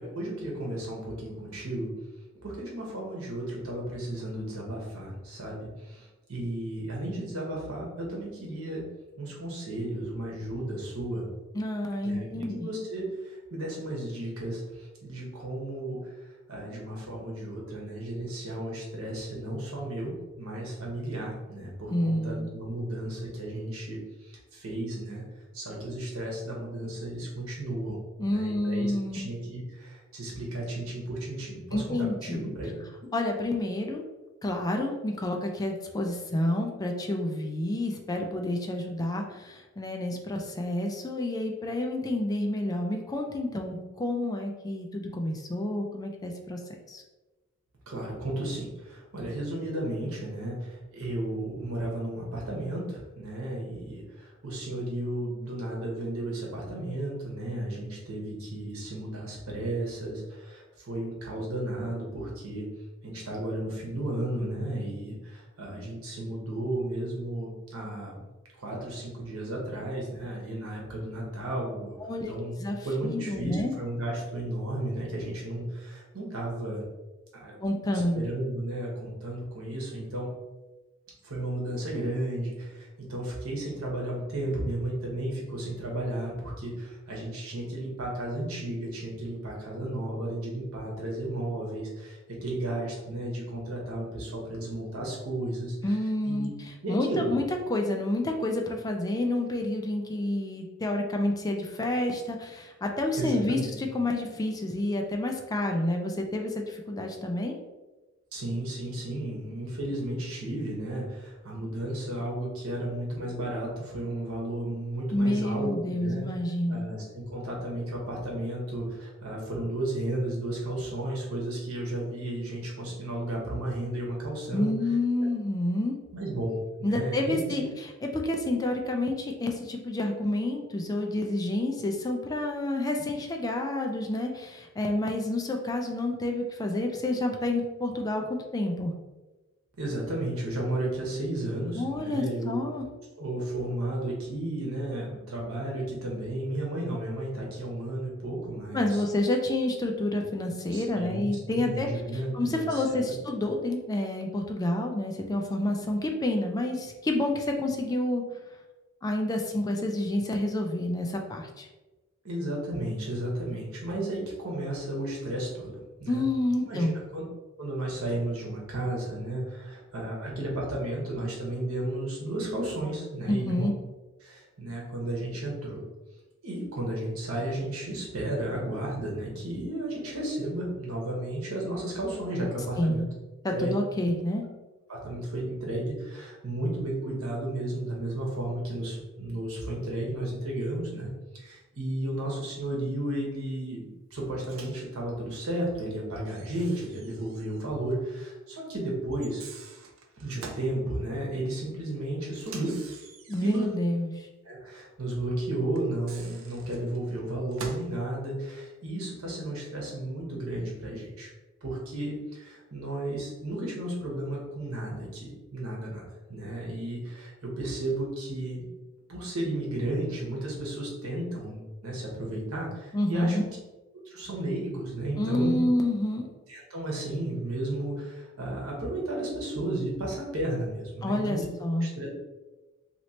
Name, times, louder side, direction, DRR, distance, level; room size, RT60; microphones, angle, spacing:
voice 1, 0.0-1.9 2.4-8.8 9.2-11.3 12.0-16.2 16.5-25.2 25.5-32.9 47.9-62.7 63.0-68.3 68.6-72.0 72.3-72.5 72.8-76.8 77.3-77.6 77.9-80.3 81.2-96.0 96.2-96.5 96.8-97.3 103.2-103.7 108.3-116.2 116.7-124.7 125.2-125.3 126.1-127.6 139.8-142.6 143.2-149.0 150.7-153.2 162.2-166.2 166.5-167.2 167.6-173.6 174.2-175.8 176.4-183.1 183.5-183.8 184.9-199.4 200.2-202.8 203.4-203.7 204.4-211.3 211.6-218.7 219.1-223.5 224.1-225.6 226.5-231.4 231.8-232.1, right 1 dB, 90° right, -2 dB, 1.0 m, -33 dB
voice 2, 11.5-12.7 21.9-22.5 28.2-29.4 31.7-32.4 33.1-34.0 34.4-46.6 46.9-47.0 72.0-72.3 72.6-73.7 77.6-78.3 95.8-107.5 115.1-116.9 124.5-125.9 126.8-127.6 128.0-138.9 141.7-142.8 148.7-151.9 152.3-158.2 159.0-161.7 166.1-167.0 173.3-173.7 182.8-183.1 183.4-184.4 203.3-204.3 222.9-223.4 225.2-226.3 231.0-231.9, left 1 dB, 15° left, 3 dB, 0.3 m, -29 dB
Microwave oven, 194.4-194.9 196.2-197.6 197.9-198.0 199.1-200.7 202.3-203.8 205.8-207.9, right 4 dB, 70° right, 0.4 m, -45 dB
3.1 x 2.9 x 2.8 m, 1.1 s
head